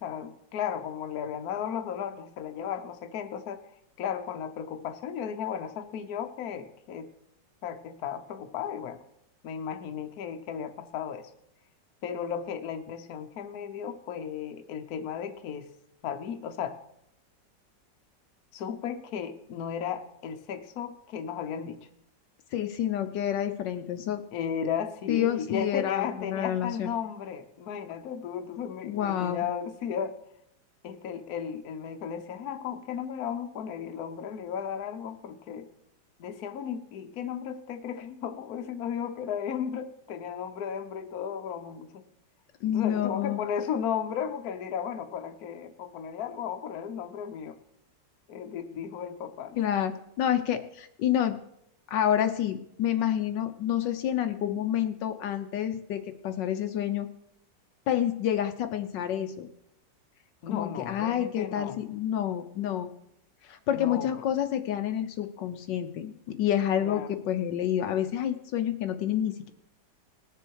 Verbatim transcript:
sea, claro, como le habían dado los dolores, se la llevaron, no sé qué, entonces, claro, con la preocupación, yo dije, bueno, esa fui yo que, que, o sea, que estaba preocupada y bueno, me imaginé que, que había pasado eso. Pero lo que, la impresión que me dio fue el tema de que sabí, o sea, supe que no era el sexo que nos habían dicho. Sí, sino que era diferente. Eso Era sí o así, sí ya era tenía, una tenía hasta el relación. nombre, imagínate tú, entonces mi, mi Wow. cuñada decía, este, el, el, el médico le decía, ah, ¿con qué nombre le vamos a poner? Y el hombre le iba a dar algo porque decía, bueno, ¿y, y qué nombre usted cree que le vamos a poner si nos dijo que era hembra? Tenía nombre de hembra y todo, broma, muchacho. Entonces le tengo que No. poner su nombre porque él dirá, bueno, para que, por ponerle algo, vamos a poner el nombre mío, eh, di- dijo el papá, ¿no? Claro, no, es que, y no, ahora sí, me imagino, no sé si en algún momento antes de que pasara ese sueño, pens- llegaste a pensar eso, No, como que, no, ay, créeme ¿qué que tal si? no, No, no, porque muchas no, cosas se quedan en el subconsciente y es algo que claro. pues he leído. A veces hay sueños que no tienen ni siquiera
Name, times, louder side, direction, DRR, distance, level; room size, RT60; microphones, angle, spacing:
voice 1, 0.0-3.6 4.0-7.1 7.6-9.0 9.4-11.3 12.0-15.7 16.0-16.8 18.5-21.9 24.3-30.2 30.8-35.7 36.2-42.0 42.7-47.6 48.3-49.6 60.4-61.8 63.7-64.1 66.8-67.2, left 8 dB, 60° left, 7 dB, 1.3 m, -35 dB
voice 2, 22.5-24.2 25.1-26.9 28.8-29.4 42.6-43.4 49.6-51.4 51.9-57.1 57.9-59.5 60.5-62.9 63.4-69.5, left 10 dB, 80° left, 7 dB, 1.4 m, -28 dB
19.0 x 7.0 x 4.6 m, 0.78 s
omnidirectional pair, 2.0 m